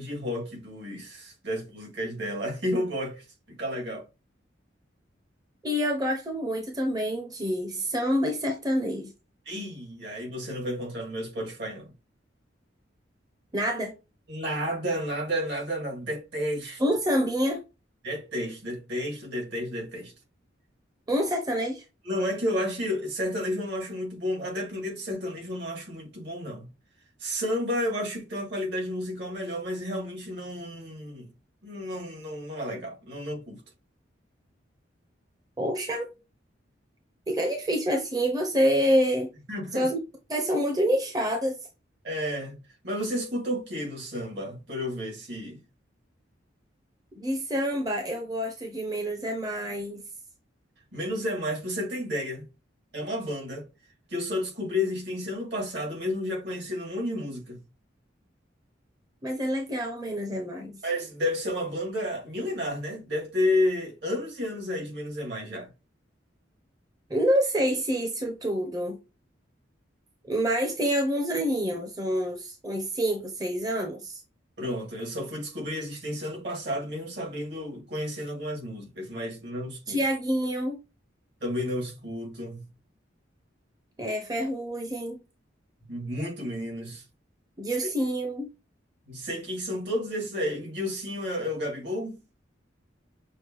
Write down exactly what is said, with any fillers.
de rock dos, das músicas dela. E eu gosto, fica legal. E eu gosto muito também de samba e sertanejo. Ih, aí você não vai encontrar no meu Spotify, não. Nada? Nada, nada, nada, nada. Detesto. Um sambinha? Detesto, detesto, detesto, detesto. Um sertanejo? Não é que eu acho. Sertanejo eu não acho muito bom. A depender do sertanejo eu não acho muito bom, não. Samba eu acho que tem uma qualidade musical melhor, mas realmente não. Não, não, não é legal. Não, não curto. Poxa, fica difícil assim. Você. Suas músicas são muito nichadas. É. Mas você escuta o que no samba? Pra eu ver se. De samba, eu gosto de Menos é Mais. Menos é mais, pra você ter ideia. É uma banda que eu só descobri a existência ano passado, mesmo já conhecendo um monte de música. Mas é legal, Menos é Mais. Mas deve ser uma banda milenar, né? Deve ter anos e anos aí de Menos é Mais já. Não sei se isso tudo, mas tem alguns aninhos, uns, uns cinco, seis anos. Pronto, eu só fui descobrir a existência ano passado, mesmo sabendo, conhecendo algumas músicas, mas não escuto. Tiaguinho, Também não escuto. é, Ferrugem, Muito menos. Dilcinho. Sei quem são todos esses aí. Gilcinho é, é o Gabigol?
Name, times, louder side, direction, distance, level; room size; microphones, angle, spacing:
voice 1, 0.0-4.0 9.5-11.9 14.3-16.8 18.0-20.1 22.0-26.7 27.2-31.3 31.6-33.6 39.5-39.9 42.0-42.6 42.8-45.6 50.9-52.5 52.9-53.7 54.1-57.6 60.8-65.7 74.6-80.0 81.4-82.7 85.9-87.0 89.1-92.2, left 1 dB, 65° right, 2.1 m, -31 dB
voice 2, 5.6-9.1 13.5-13.9 16.8-17.6 21.1-21.8 35.6-36.1 37.3-39.3 39.7-40.0 40.3-41.6 47.2-50.0 59.2-60.8 67.1-69.0 70.2-74.2 79.9-80.8 84.0-85.2 87.6-88.5, equal, 20° right, 0.7 m, -27 dB
6.3 x 2.2 x 3.0 m
head